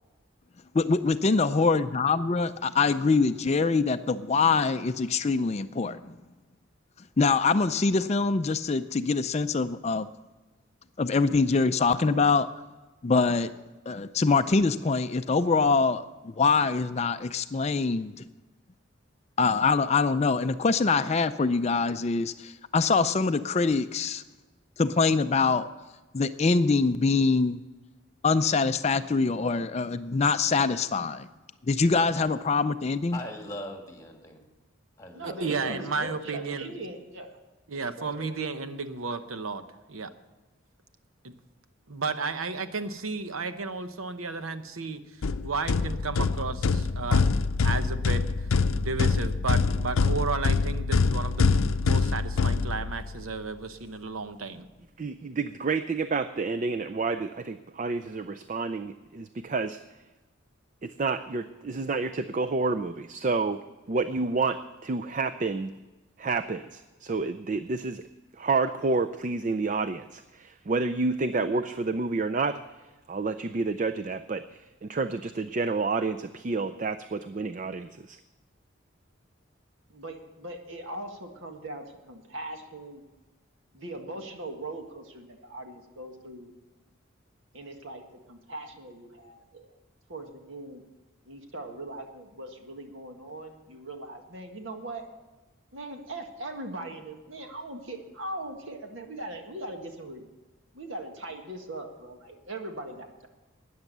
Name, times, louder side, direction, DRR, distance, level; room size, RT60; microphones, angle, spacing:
voice 1, 0.7-6.1 7.2-10.1 11.0-12.5 13.0-13.5 13.9-18.3 19.4-24.2 24.8-25.7 26.1-27.6 28.2-31.3 31.6-33.2, left 4 dB, 30° left, 11 dB, 0.4 m, -24 dB
voice 2, 1.3-1.8 35.1-37.4 38.0-38.3 79.9-83.0 83.7-86.5 87.5-89.7 90.1-90.8 91.3-95.1 95.7-100.3 100.7-103.3, right 2 dB, 70° right, 4 dB, 1.8 m, -40 dB
voice 3, 33.1-34.4 35.0-36.4, left 1 dB, 15° left, 3 dB, 1.8 m, -41 dB
voice 4, 35.2-36.7 37.7-39.6 39.9-40.1 41.2-41.3 41.9-45.0 45.4-47.2 47.6-48.5 48.8-54.7, right 4 dB, 90° right, 10 dB, 0.8 m, -33 dB
sound 1, 45.2-53.2, left 4 dB, 85° left, 0.6 m, -25 dB
voice 5, 55.0-59.8 60.8-63.6 63.9-65.7 66.2-68.0 68.4-72.6 73.1-78.2, right 3 dB, 40° right, 10 dB, 0.4 m, -29 dB
13.5 x 9.5 x 6.7 m, 1.2 s
head